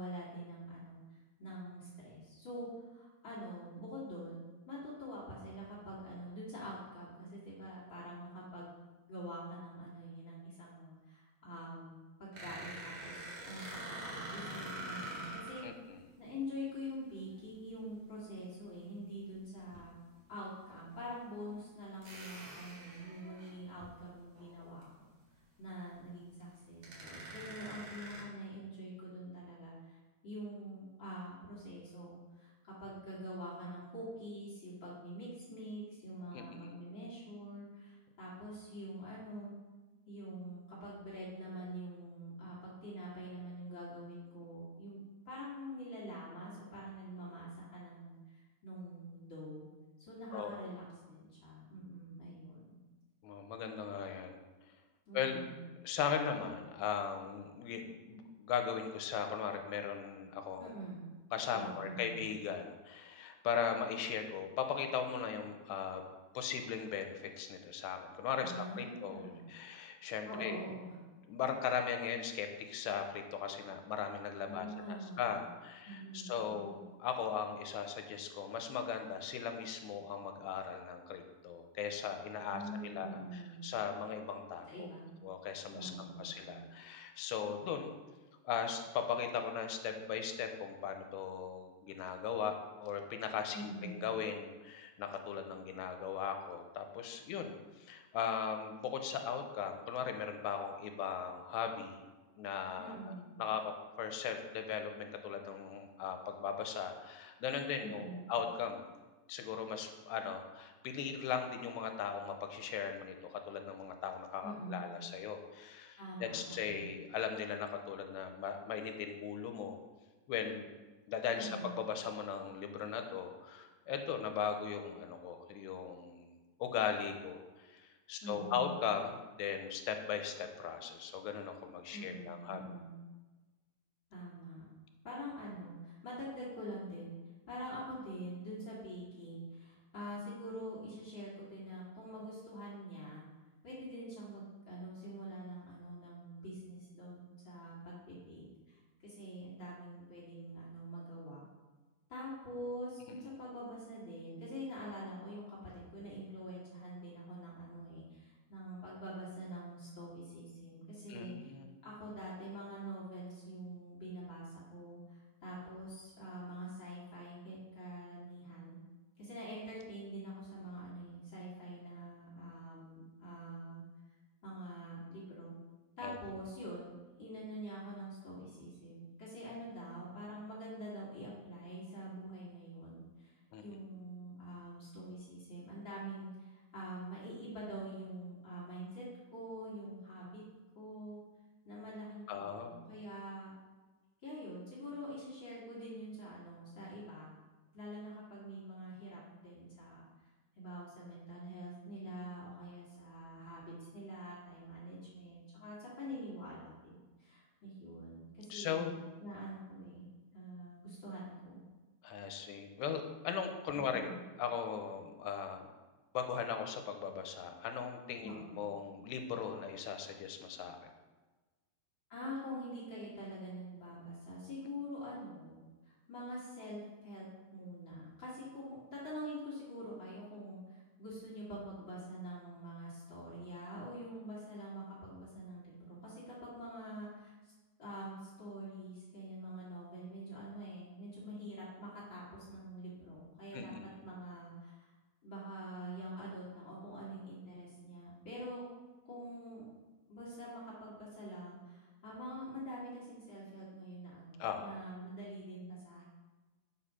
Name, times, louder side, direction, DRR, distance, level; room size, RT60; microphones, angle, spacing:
voice 1, 0.0-8.7 9.1-15.7 16.2-19.9 20.3-24.9 25.6-39.5 40.1-45.0 45.3-49.7 50.1-52.8 55.1-55.6 60.6-61.0 61.5-62.3 68.4-69.5 70.3-71.0 74.4-75.4 75.8-76.9 82.5-83.6 84.7-85.1 85.7-86.6 93.5-94.0 102.8-103.3 107.8-108.3 114.4-114.9 116.0-116.9 121.3-121.8 128.2-128.9 131.9-133.0 134.1-134.6 135.0-137.1 137.5-143.2 143.6-151.5 152.1-161.3 161.8-168.8 169.2-173.8 174.4-175.5 176.0-176.9 177.2-183.3 183.6-189.0 189.3-190.4 190.7-191.2 191.6-193.5 194.2-197.3 197.7-200.0 200.6-210.0 210.3-211.6 213.8-214.2 218.2-218.6 222.1-225.6 225.9-237.5 237.8-243.7 244.0-244.9 245.2-248.6 249.0-249.7 250.1-256.0, equal, 45° left, -8 dB, 1.8 m, -46 dB
sound 1, 12.3-15.6 17.8-18.0 19.7-19.8 20.7-20.8 22.0-23.9 24.4-24.5 24.8-24.9 26.4-26.5 26.8-28.2, right 1 dB, 50° right, 2.4 m, -45 dB
voice 2, 15.6-16.0 36.3-36.8 50.3-50.7 53.2-54.4 55.1-55.4 55.8-60.8 61.3-66.0 66.3-70.6 71.3-76.7 77.0-83.2 83.6-84.9 85.2-87.9 88.5-92.6 92.8-93.6 93.8-102.0 102.4-103.7 104.0-108.9 109.3-119.8 120.3-120.7 121.1-121.5 121.8-132.6 153.1-153.2 161.1-161.7 176.0-176.2 183.5-183.6 192.3-192.8 208.5-208.9 212.0-214.1 214.4-215.7 216.1-220.9 243.5-244.0 254.4-254.7, left 8 dB, 85° left, 6 dB, 2.8 m, -38 dB
7.6 x 4.3 x 5.5 m, 1.2 s
omnidirectional pair, 4.9 m